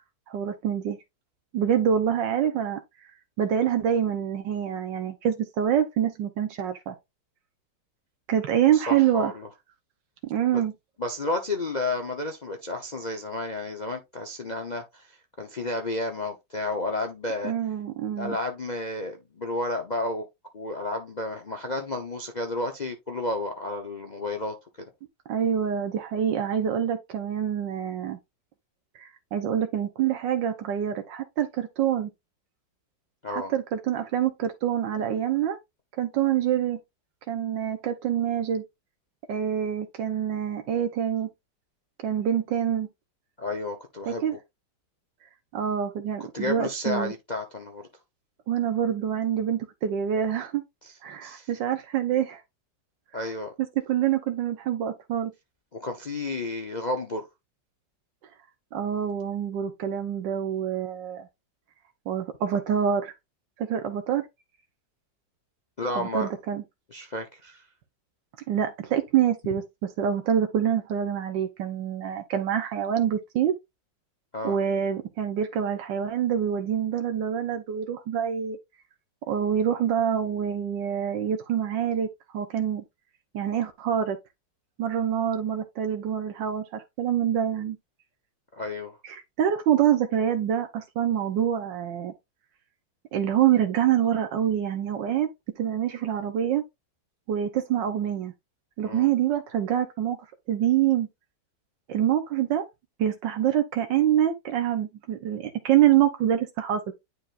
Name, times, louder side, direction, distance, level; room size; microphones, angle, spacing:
voice 1, 0.3-1.0 1.5-2.8 3.4-6.9 8.3-9.3 10.2-10.7 17.4-18.4 25.3-28.2 28.9-32.1 33.3-35.6 36.0-36.8 37.3-38.6 39.3-41.3 42.0-42.9 44.1-44.4 45.5-47.1 48.5-50.6 51.0-52.4 53.9-55.3 58.7-61.3 62.1-63.1 63.6-64.2 65.9-66.6 68.5-73.5 74.4-78.6 79.3-82.1 82.3-82.8 83.3-84.2 84.8-87.8 89.0-92.1 93.1-95.3 95.6-96.6 97.3-98.3 98.8-100.2 100.5-101.1 101.9-102.6 103.0-106.9, right 9 dB, 80° right, 1.5 m, -26 dB
voice 2, 8.7-9.5 10.5-10.6 11.0-17.5 18.2-20.2 20.5-24.5 33.2-33.5 43.4-44.3 46.3-47.8 50.8-50.9 51.2-51.5 53.1-53.5 55.7-57.2 65.8-66.3 66.9-67.7 74.3-74.6 88.5-89.0 98.8-99.1, left 2 dB, 35° left, 0.7 m, -31 dB
9.7 x 4.7 x 2.5 m
omnidirectional pair, 2.0 m